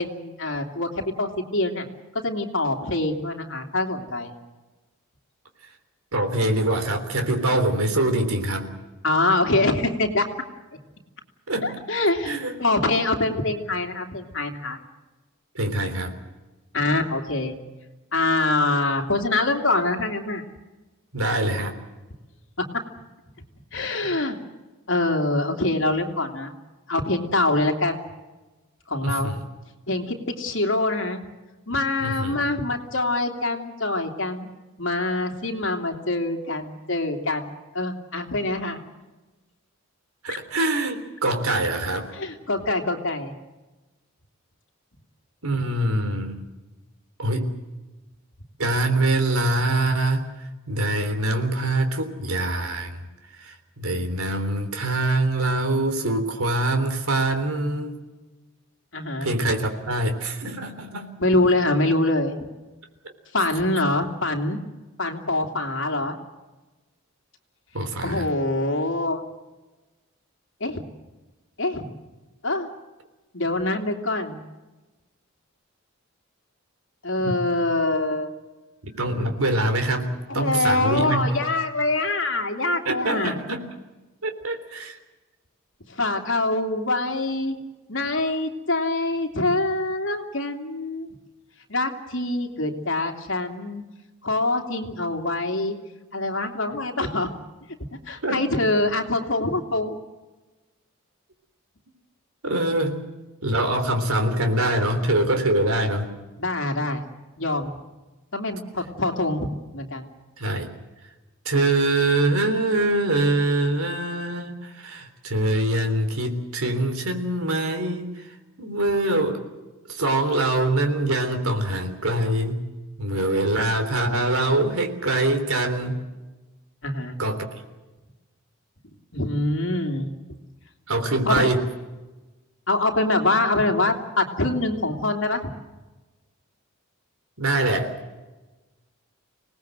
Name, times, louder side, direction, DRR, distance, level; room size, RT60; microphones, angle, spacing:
voice 1, 0.0-1.8 2.2-4.3 9.0-10.3 11.6-14.8 16.7-17.5 18.1-20.4 22.6-22.7 23.7-24.4 24.9-26.5 26.9-28.0 28.9-29.4 29.9-31.2 31.7-34.5 34.8-38.8 40.3-40.4 42.1-43.3 58.9-59.3 61.2-62.4 63.3-64.6 65.0-66.2 68.0-69.2 70.6-70.8 71.6-71.9 72.4-72.7 73.3-74.4 77.0-78.3 80.3-83.4 85.9-87.6 87.9-91.1 91.7-93.8 94.2-95.7 96.1-97.3 98.1-100.0 106.4-107.0 107.4-107.8 108.3-109.5 109.7-110.1 126.8-127.2 129.1-130.1 131.3-131.5 132.7-135.4, left 2 dB, 60° left, 4 dB, 2.9 m, -24 dB
voice 2, 6.1-8.7 11.5-11.7 12.2-12.5 15.5-16.1 21.1-21.7 29.0-29.4 32.0-32.4 40.2-42.1 45.4-46.5 47.2-47.5 48.6-50.2 50.7-53.0 53.4-58.0 59.2-61.1 67.7-68.3 77.2-77.3 79.0-81.4 82.8-83.6 84.2-85.0 98.2-98.4 102.4-103.0 103.4-106.1 110.4-110.7 111.4-118.1 118.6-119.4 119.9-122.6 123.0-126.0 127.2-127.5 130.9-131.6 137.4-137.9, right 2 dB, 80° right, 7 dB, 3.5 m, -24 dB
26.0 x 19.0 x 7.8 m, 1.1 s
head